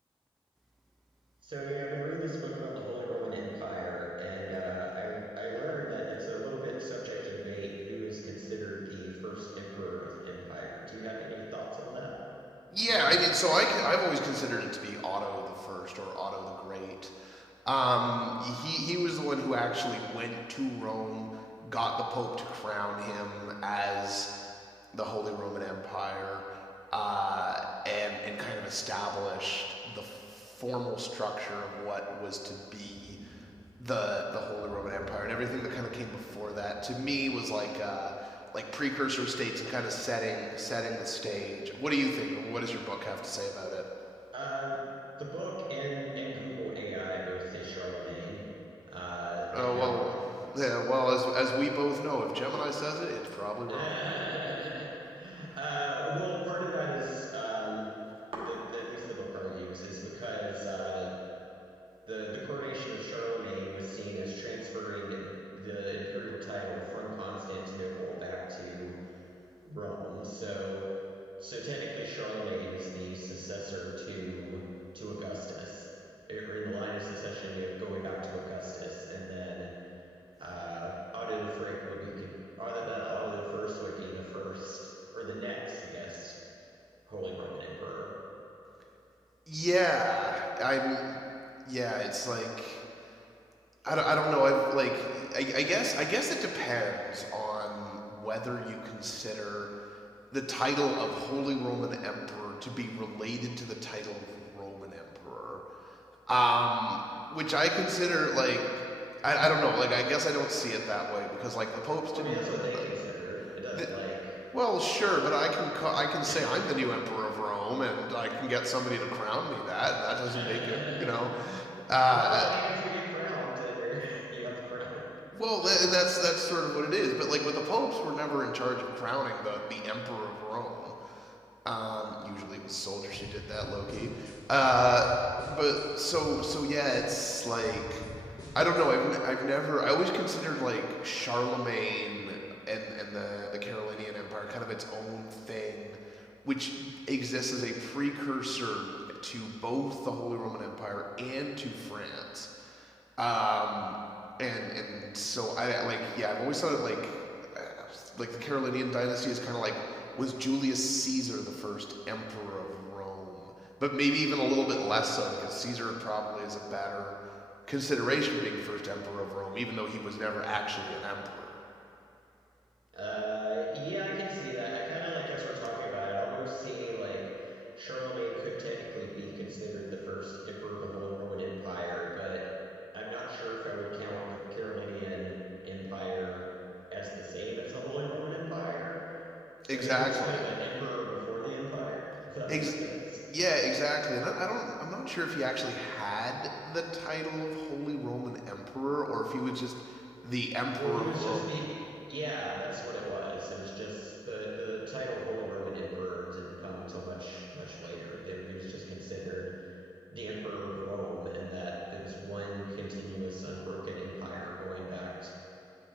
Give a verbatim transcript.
So yeah, I've been reading this book called The Holy Roman Empire, and uh, I I learned that it's a little bit subject to debate who is considered the first emperor of the empire. Do you have any thoughts on that? Yeah, I mean, so I, I've always considered it to be Otto the First or Otto the Great. Um, he, he was the one who actually went to Rome, got the Pope to crown him as the Holy Roman Empire, uh, and, and kind of established the formal structure of what was to be the, the Holy Roman Empire. And everything that kind of came before that, to me, was like... Uh, like precursor states and kind of setting setting the stage. What do you think? What does your book have to say about it? Uh, the book and, and Google A I both say Charlemagne. Uh, oh, well, yeah, well as, as we both know, if Gemini says it, it's probably wrong. uh, well, part of that is, um, the, at least the book argues, is because uh, the, the coronation of Charlemagne was seen as transferring the imperial title from Constantinople back to Rome. So, so technically Charlemagne is the successor to to Augustus, or in the line of succession, you know, going back to Augustus, and then uh, Otto the First would be Otto the First would be the first or the next, I guess, Holy Roman Emperor. Yeah, I'm. Yeah, it's like. I don't, I don't know, I've, like, I, I guess I guess it depends on whether you consider the title of Holy Roman Emperor to be related to the title of Roman Emperor, um, which I consider, like, I, I don't know, like, I guess I don't see it that way, because, like, the popes didn't... I mean, that's what they consider. It doesn't, the, like... Well, sure, but I can I can say I'm the new Emperor of Rome, and I can get somebody to crown me that. That doesn't make it, you know... Uh, Well, that's that's sort of what it is. But like, with the popes were never in charge of crowning the, the emperor of Rome. Um, usually it was soldiers who did that, low-key. Uh, but so so yeah, it's like, I don't know. I've I've never. I always considered like Charlemagne and and the the Carolingian Empire kind of its own thing, which exists as a precursor to both the Holy Roman Empire and to France. Um, And and so I like yeah I've always thought of like uh, like the Carolingian dynasty is kind of like, was Julius Caesar the first emperor of Rome, but maybe even a little bit less so, because Caesar probably is a better consideration for being the first emperor of Rome, even though he was never actually an emperor. Uh, yeah, I can see that. I kind of like, as we're talking about it, I almost see like Charlemagne could technically be considered the first emperor of the Holy Roman Empire, but I'm not sure if I would count the Carolingian Empire as the same as the Holy Roman Empire. Exactly. Like an emperor before the empire. Ex- yeah, exactly. And I, I don't. I'm not sure if he actually had the title of Holy Roman Emperor, or if he was just the Emperor of Rome. The, yeah, that's what it was. It was just the, the title Holy Roman Emperor didn't come until much much later. It was just considered the Emperor of Rome, and that there was one continuous unbroken empire going back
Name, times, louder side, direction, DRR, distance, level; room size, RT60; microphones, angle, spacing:
voice 1, 1.4-12.1 44.3-44.8 45.2-48.4 48.9-50.0 53.7-57.9 58.4-61.1 62.1-69.2 69.6-70.8 71.4-74.6 74.9-75.8 76.3-80.0 80.4-82.3 82.6-84.8 85.1-86.3 87.1-88.1 112.1-114.4 115.0-115.2 116.2-116.4 120.3-121.2 122.1-125.1 125.6-125.7 172.9-182.5 182.9-185.4 185.6-186.5 186.9-189.3 189.6-193.2 200.8-201.7 202.1-209.8 210.1-215.3, right 1 dB, 60° right, -3 dB, 1.1 m, -37 dB
voice 2, 12.7-24.5 24.9-26.7 26.9-33.5 33.8-43.8 49.5-50.1 50.5-54.0 89.5-91.2 91.7-92.8 93.8-100.0 100.3-106.0 106.3-107.0 107.3-108.7 109.2-112.8 113.8-113.9 114.5-122.5 125.3-131.3 131.6-135.1 135.5-138.1 138.5-142.4 142.7-148.9 149.2-152.9 153.2-154.0 154.4-157.3 157.5-163.5 163.8-167.4 167.7-171.5 189.7-190.4 192.5-192.7 193.3-201.5, equal, ahead, 1 dB, 0.4 m, -32 dB
sound 1, 32.8-33.8 34.1-34.2 34.5-37.9, equal, 20° left, 1.2 m, -52 dB
sound 2, 52.0-59.0, right 1 dB, 85° right, 1.1 m, -49 dB
basic beat, 133.1-134.3 134.6-135.8 136.1-136.6 136.9-138.8, left 1 dB, 45° left, 1.5 m, -45 dB
8.6 x 4.2 x 3.7 m, 2.7 s
wide cardioid pair, 110°, 10 cm